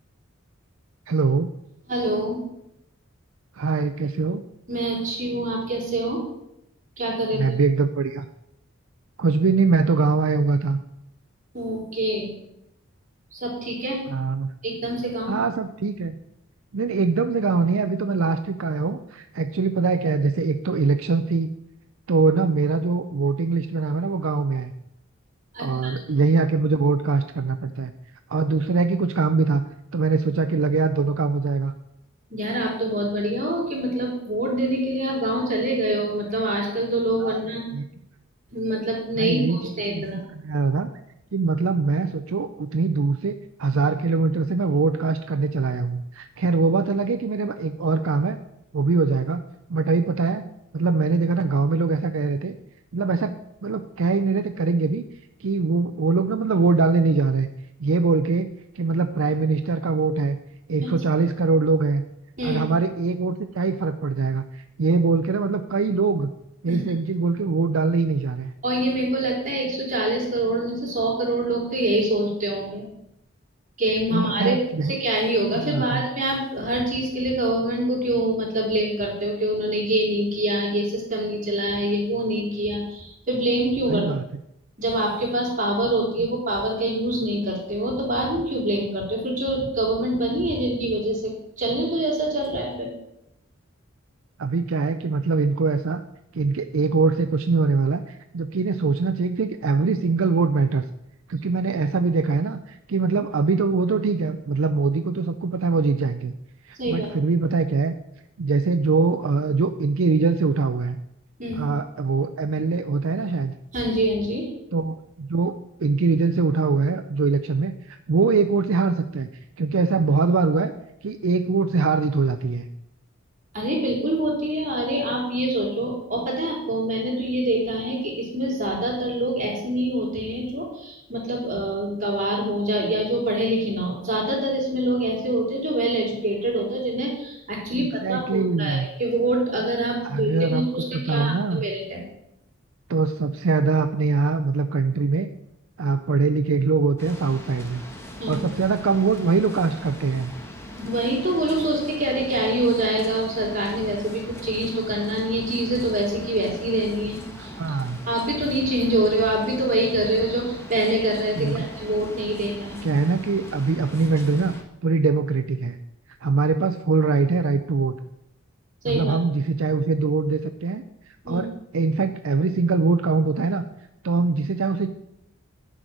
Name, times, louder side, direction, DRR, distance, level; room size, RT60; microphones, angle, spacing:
voice 1, 1.1-1.5 3.5-4.4 7.3-8.3 9.2-10.8 14.1-14.5 15.3-16.1 16.7-21.5 22.1-24.7 25.6-27.9 28.3-29.6 29.9-31.7 37.2-37.4 37.7-37.8 39.2-39.6 39.9-40.0 40.3-40.9 41.3-48.4 48.7-49.4 49.7-50.4 50.7-52.5 52.9-53.3 53.6-55.0 55.4-57.5 57.8-58.5 58.8-60.4 60.7-62.0 62.4-66.3 66.6-68.5 74.1-74.9 75.6-76.1 83.9-84.2 94.4-96.0 96.3-100.8 101.3-106.3 106.7-107.9 108.4-111.0 111.6-113.5 114.7-115.5 115.8-119.3 119.6-120.7 121.0-122.7 137.7-138.9 140.0-140.6 140.9-141.6 142.9-145.3 145.8-147.8 148.3-150.3 157.4-158.0 161.3-161.7 162.8-164.5 164.8-165.8 166.2-167.9 168.9-170.8 171.3-171.5 171.7-173.6 174.0-174.9, right 4 dB, 80° right, 8 dB, 0.5 m, -22 dB
voice 2, 1.9-2.4 4.7-6.2 7.0-7.6 11.5-12.3 13.3-14.0 14.6-15.3 25.5-25.9 32.3-37.6 38.5-40.2 60.8-60.9 62.4-62.6 66.7-66.8 68.6-72.8 73.8-74.6 75.0-84.1 84.8-91.3 91.6-92.9 106.8-107.1 111.4-111.6 113.7-114.5 123.5-142.0 148.2-148.4 150.7-157.5 158.1-162.8 168.8-169.1 171.2-171.4, right 1 dB, 40° right, -3 dB, 3.7 m, -25 dB
sound 1, 147.0-164.6, equal, 15° left, 1.2 m, -40 dB
10.0 x 5.1 x 7.6 m, 0.80 s
head